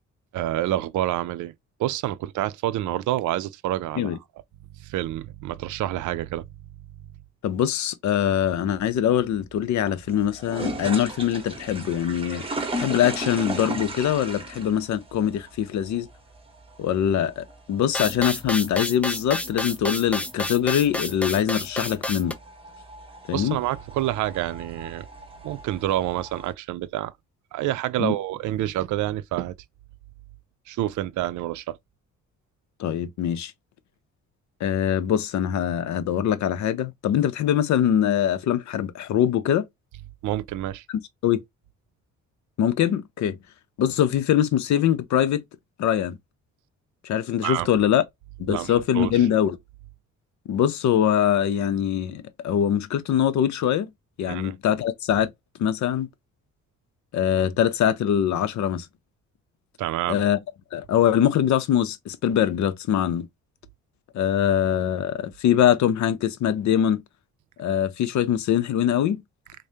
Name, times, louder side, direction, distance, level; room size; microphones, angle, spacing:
voice 1, 0.3-1.5 1.8-4.2 4.8-6.5 23.3-25.1 25.4-27.1 27.5-29.5 30.7-31.8 40.2-40.8 47.4-47.7 48.5-49.2 54.3-54.5 59.8-60.2, right 14 dB, 75° right, 0.5 m, -28 dB
voice 2, 7.4-12.4 12.8-16.1 16.8-22.3 23.3-23.6 28.0-28.1 32.8-33.5 34.6-39.6 40.9-41.4 42.6-43.4 43.8-45.4 45.8-46.2 47.0-48.0 48.4-49.6 50.5-53.9 54.2-55.3 55.6-56.1 57.1-58.9 60.1-60.4 60.7-63.3 64.1-67.0 67.6-69.2, left 10 dB, 70° left, 0.6 m, -23 dB
sound 1, 8.3-26.5, right 1 dB, 20° right, 1.0 m, -37 dB
sound 2, 17.9-22.3, left 1 dB, 5° left, 0.5 m, -30 dB
4.8 x 2.1 x 2.8 m
cardioid pair, 90°, 30 cm